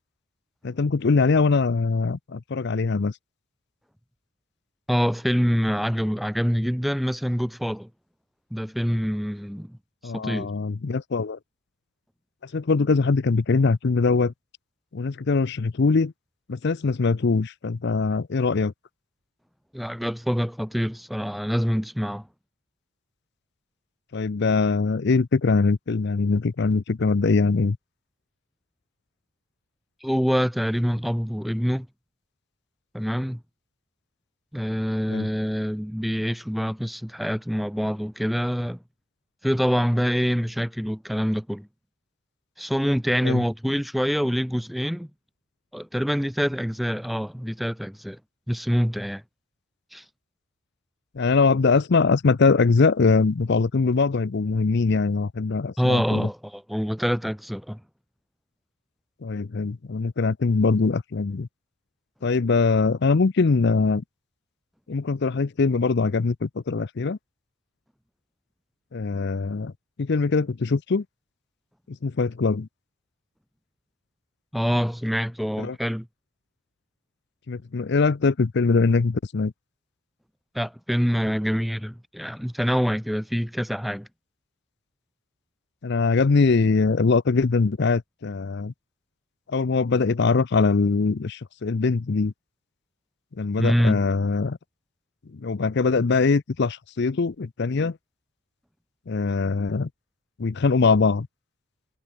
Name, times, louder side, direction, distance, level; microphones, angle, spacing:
voice 1, 0.6-3.1 10.0-11.4 12.4-14.3 14.9-16.1 16.5-18.7 24.1-27.8 35.1-35.3 43.2-43.4 51.1-56.3 59.2-61.5 62.2-64.0 64.9-67.2 68.9-69.7 70.0-71.0 72.0-72.7 75.6-75.8 77.5-79.5 85.8-88.7 89.5-92.3 93.4-94.6 95.3-98.0 99.1-99.9 100.4-101.3, left 4 dB, 50° left, 0.5 m, -22 dB
voice 2, 4.9-7.9 8.5-9.8 10.0-10.5 19.7-22.3 30.0-31.9 32.9-33.4 34.5-38.8 39.4-41.7 42.6-45.1 45.7-48.2 48.5-49.2 49.9-50.0 55.8-57.8 74.5-76.1 80.5-84.1 93.6-94.0, equal, ahead, 0.5 m, -25 dB
head